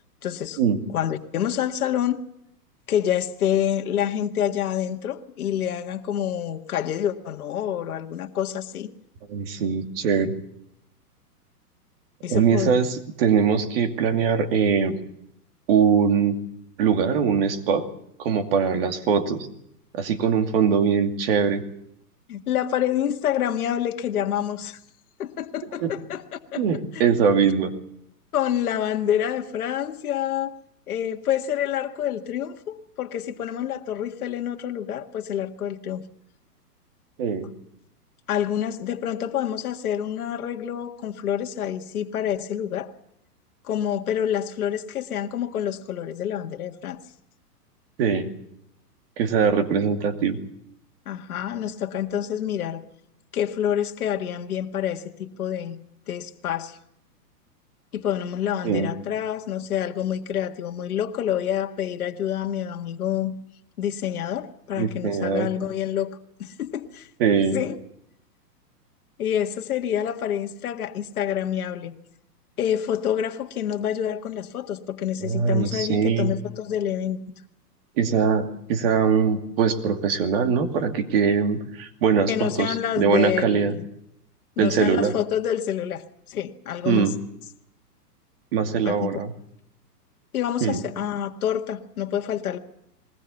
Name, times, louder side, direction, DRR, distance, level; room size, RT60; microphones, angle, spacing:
voice 1, 0.2-0.6 0.9-2.2 2.9-8.9 12.2-12.8 22.3-24.8 25.2-26.6 26.9-27.0 28.3-30.5 30.9-36.0 38.3-42.9 43.6-47.0 51.1-52.8 53.3-55.8 56.1-56.8 57.9-63.3 63.8-66.1 66.4-67.1 67.5-67.8 69.2-72.0 72.6-77.2 82.3-83.9 84.6-87.1 88.8-89.1 90.3-92.6, left 10 dB, 60° left, 5 dB, 1.9 m, -27 dB
voice 2, 9.3-10.3 12.3-15.0 15.7-16.4 16.8-17.8 18.2-19.5 20.0-21.6 25.8-25.9 26.5-27.7 37.2-37.5 48.0-48.3 49.2-50.4 58.6-58.9 64.8-65.5 67.2-67.6 75.2-76.3 78.0-83.8 84.6-85.1 86.9-87.1 88.5-89.3 90.6-90.8, right 6 dB, 35° right, 7 dB, 2.5 m, -22 dB
21.0 x 20.5 x 7.1 m, 0.76 s
hypercardioid pair, 165°, 48 cm